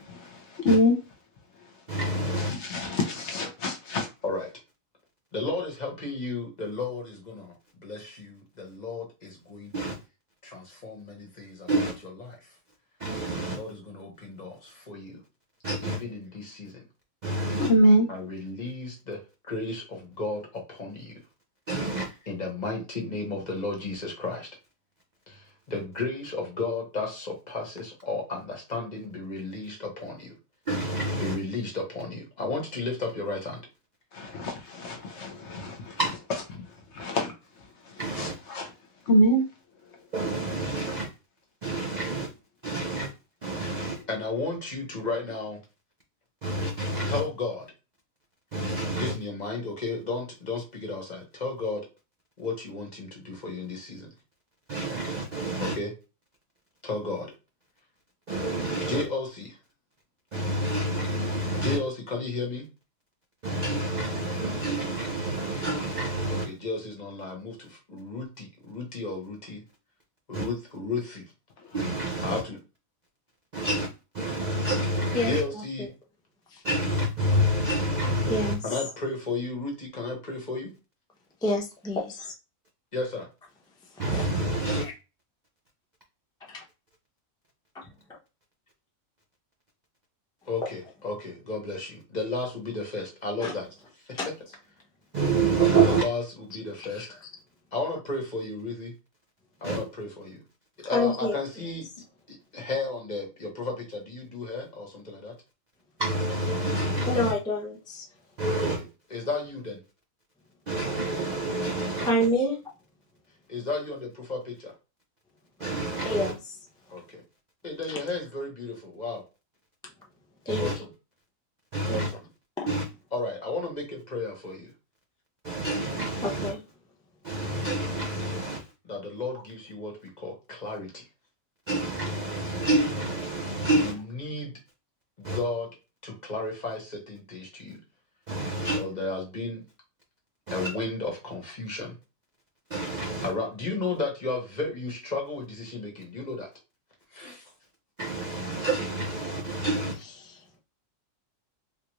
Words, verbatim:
Amen. All right. The Lord is helping you. The Lord is going to bless you. The Lord is going to transform many things about your life. The Lord is going to open doors for you, even in this season. Amen. I release the grace of God upon you in the mighty name of the Lord Jesus Christ. The grace of God that surpasses all understanding be released upon you. Be released upon you. I want you to lift up your right hand. Amen. And I want you to right now tell God, this in your mind, okay? Don't don't speak it outside. Tell God what you want him to do for you in this season. Okay? Tell God. J L C. J L C, can you hear me? Okay, J L C is not live. Move to Ruthie. Ruthie or Ruthie. Ruth, Ruthie. I have to. Yes, J L C. Yes. Can I pray for you? Ruthie, can I pray for you? Yes, please. Yes, sir. Okay, okay. God bless you. The last will be the first. I love that. The last will be the first. I want to pray for you, Ruthie. I want to pray for you. Uh, I can see hair on the your profile picture. Do you do hair or something like that? No, I don't. Is that you then? I mean? Is that you on the profile picture? Yes. Okay. Hey, then your hair is very beautiful. Wow. Thank you. Awesome. All right. I want to make a prayer for you. Okay. That the Lord gives you what we call clarity. You need God to clarify certain things to you. So there has been a wind of confusion around. Do you know that you are very you struggle with decision making? Do you know that?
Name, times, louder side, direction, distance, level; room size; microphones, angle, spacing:
voice 1, 0.6-0.9 2.4-4.1 17.6-18.1 34.1-36.0 36.9-37.3 38.2-38.7 39.1-39.4, equal, 60° left, 1.0 m, -24 dB
voice 2, 1.9-2.5 9.7-10.0 11.7-12.0 13.0-13.6 15.6-16.0 17.2-17.7 21.7-22.1 30.7-31.4 36.0-36.1 38.0-38.4 40.1-41.1 41.6-42.3 42.6-43.1 43.4-44.0 46.4-47.2 48.5-49.1 54.7-55.8 58.3-59.0 60.3-61.8 63.4-66.5 70.3-70.5 71.7-72.4 73.5-73.9 74.1-75.4 76.6-78.6 84.0-84.8 95.1-96.0 99.6-99.8 106.0-107.3 108.4-108.8 110.7-112.1 115.6-116.3 120.5-120.8 121.7-122.1 122.7-122.9 125.4-126.5 127.2-128.6 131.7-133.9 135.2-135.4 138.3-138.8 140.5-140.7 142.7-143.3 148.0-150.0, right 2 dB, 55° right, 0.5 m, -28 dB
voice 3, 5.3-9.9 10.4-11.7 12.3-12.5 13.4-15.2 15.8-16.8 18.1-19.2 19.5-21.1 22.3-24.5 25.3-30.4 31.2-33.6 44.1-45.6 47.1-47.6 48.9-51.8 52.4-54.1 55.6-55.9 56.8-57.3 58.9-59.6 61.6-62.7 66.5-69.6 70.3-71.2 72.2-72.6 75.2-75.9 78.6-80.7 82.9-83.3 90.5-93.7 94.0-94.2 95.8-97.1 97.7-98.9 99.6-100.4 100.8-101.8 102.3-105.3 108.6-108.8 109.1-109.8 113.5-114.7 116.9-117.2 117.6-119.2 120.6-120.9 121.9-122.2 123.1-124.7 128.5-131.0 133.8-134.5 135.2-135.7 136.0-137.8 138.7-139.6 140.5-141.9 143.2-146.5 147.1-147.5, left 3 dB, 35° left, 1.0 m, -33 dB
voice 4, 81.4-82.0 84.1-84.3 84.8-84.9 93.4-93.5 94.1-94.3 96.9-97.1 100.9-101.3 107.1-108.1 112.0-112.6 116.0-116.3 120.5-120.7 121.9-122.1 122.6-122.7 126.2-126.6, left 1 dB, 5° left, 0.4 m, -27 dB
3.7 x 2.4 x 3.0 m
omnidirectional pair, 1.5 m